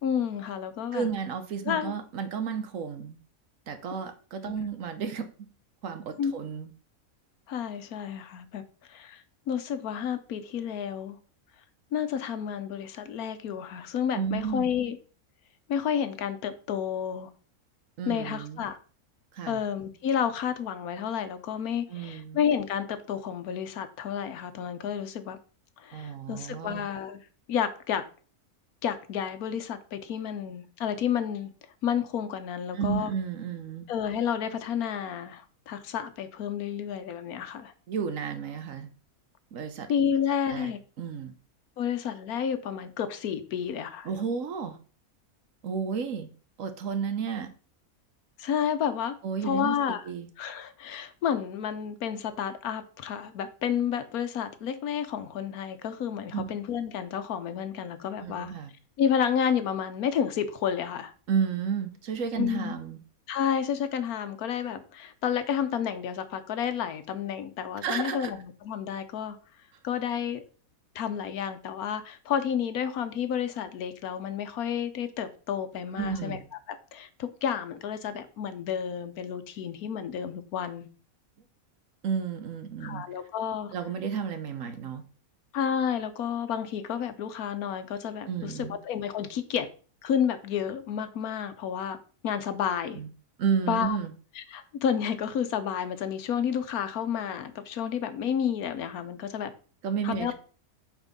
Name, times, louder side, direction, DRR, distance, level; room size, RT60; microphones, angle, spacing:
voice 1, 0.0-1.1 1.6-1.9 4.4-4.5 6.2-6.3 7.5-8.6 8.9-11.2 11.9-15.0 15.7-17.3 18.1-18.8 19.5-25.4 25.8-27.2 27.5-28.1 28.8-31.5 31.8-33.1 33.9-37.7 39.9-40.8 41.8-44.1 48.4-49.2 49.4-50.0 50.4-58.5 59.0-61.1 62.4-62.7 63.3-69.4 69.8-70.4 70.9-76.4 76.7-80.9 82.8-83.7 85.5-89.7 90.0-92.0 92.2-93.0 93.7-94.0 94.4-99.5 100.0-100.3, left 8 dB, 85° left, 11 dB, 1.3 m, -30 dB
voice 2, 0.9-3.2 3.7-5.5 5.8-6.7 14.1-14.7 18.0-18.6 19.3-19.6 21.9-22.4 25.9-26.9 32.7-33.9 37.9-38.9 39.5-39.9 40.5-40.7 41.0-41.4 44.0-44.8 45.6-46.3 46.6-47.5 49.2-49.8 50.1-50.3 56.3-56.5 58.2-58.7 61.3-63.0 67.8-68.3 76.0-76.4 82.0-83.0 83.7-85.0 88.3-88.8 92.9-93.1 93.4-94.1 99.8-100.3, right 6 dB, 65° right, 9 dB, 1.2 m, -32 dB
5.9 x 4.5 x 5.2 m, 0.39 s
omnidirectional pair, 1.5 m